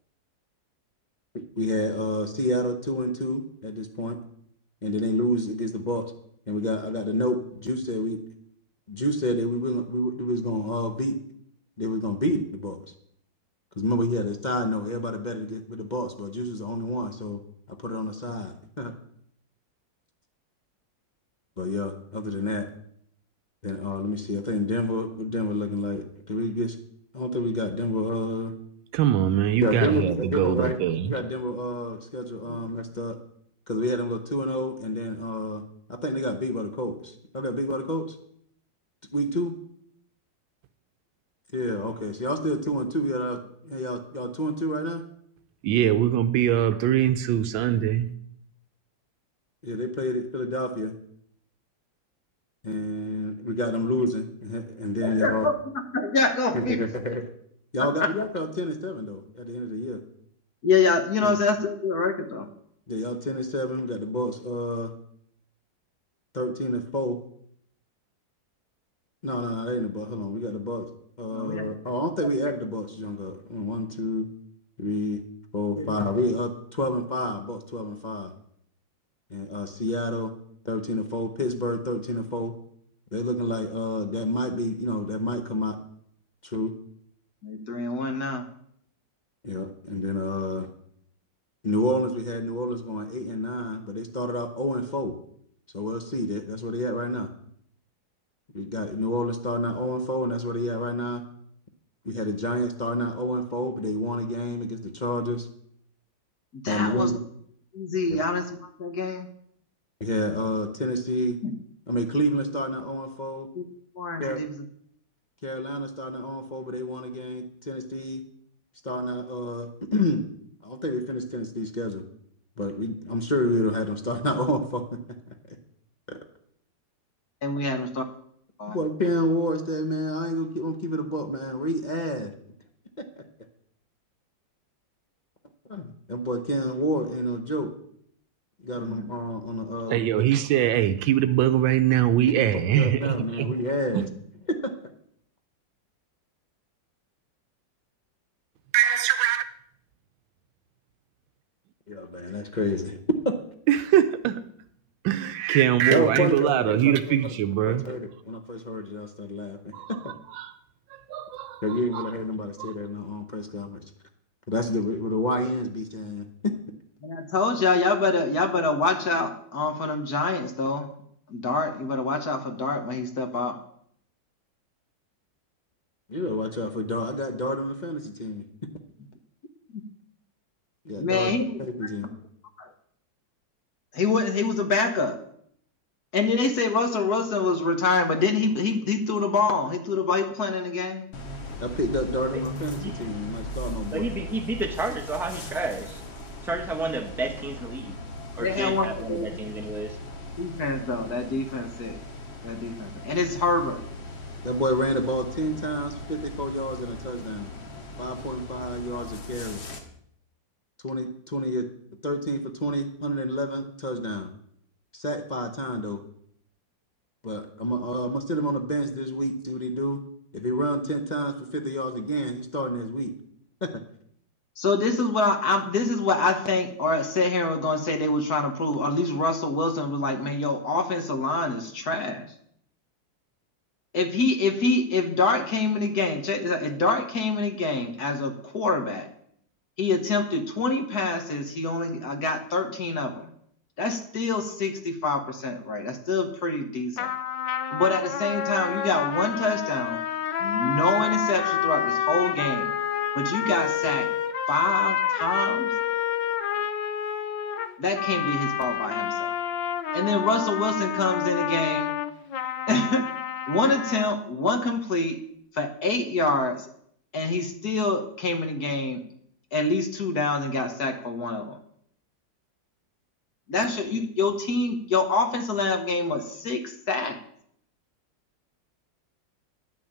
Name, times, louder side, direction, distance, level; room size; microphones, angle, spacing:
voice 1, 1.3-4.2 4.8-6.1 6.5-8.2 8.9-11.2 11.8-12.8 13.8-17.4 17.7-18.9 21.6-22.7 23.6-26.8 27.1-28.5 29.6-30.8 31.1-33.2 33.7-35.6 35.9-38.2 39.1-39.5 41.5-45.0 49.6-51.0 52.6-55.5 56.5-57.3 57.7-60.0 61.2-61.4 62.9-64.9 66.3-67.2 69.2-70.9 71.2-74.3 74.8-75.2 75.5-78.3 79.3-80.3 80.6-82.5 83.1-85.8 86.4-86.7 89.4-90.7 91.6-95.2 95.7-97.3 98.5-101.2 102.0-105.5 106.7-107.2 108.1-108.2 110.0-111.4 111.9-113.5 114.2-114.4 115.4-118.2 118.8-120.2 120.6-122.0 122.6-125.0 125.3-125.4 126.1-126.2 128.7-132.3 133.0-133.2 135.7-137.7 138.6-140.0 142.5-144.1 144.5-144.7 151.9-153.0 153.2-153.3 155.9-157.3 157.7-160.1 161.6-163.8 164.5-166.5 176.1-178.4 180.8-182.1 191.6-194.1 204.4-207.5 208.0-209.6 210.8-211.7 212.0-214.3 214.9-216.0 217.2-220.0 220.3-223.1 223.6-223.8, left 1 dB, 35° left, 0.8 m, -29 dB
voice 2, 28.9-31.1 45.6-48.1 139.9-143.5 148.7-149.4 153.7-154.4 155.0-157.8 159.7-160.5 160.9-162.1 162.6-162.7, right 11 dB, 85° right, 1.4 m, -23 dB
voice 3, 55.0-56.8 57.8-58.1 60.6-62.5 71.3-71.7 75.7-76.0 87.4-88.4 106.5-107.1 107.7-108.5 108.8-109.3 111.4-111.5 113.5-113.7 114.0-114.6 127.4-128.0 128.6-128.8 138.8-139.1 167.0-170.9 171.3-173.6 181.0-181.6 182.6-182.7 183.9-185.2 186.1-191.0 198.4-199.3 200.4-202.0 202.4-203.8 224.6-232.3 233.9-239.1 239.8-243.3 243.8-247.1 247.7-250.0 250.4-252.7 253.1-254.1 254.5-255.7 257.8-259.3 259.9-261.9 262.7-263.1 263.5-265.2 265.5-266.7 267.1-269.0 269.5-271.6 273.5-277.2, left 3 dB, 55° left, 1.6 m, -26 dB
sound 1, 191.1-209.8, left 1 dB, 90° left, 2.4 m, -38 dB
voice 4, 193.9-196.0 196.4-198.0 198.3-200.0, right 2 dB, ahead, 0.5 m, -31 dB
sound 2, 247.0-264.1, left 10 dB, 75° left, 1.4 m, -28 dB
11.0 x 6.3 x 8.7 m
omnidirectional pair, 2.1 m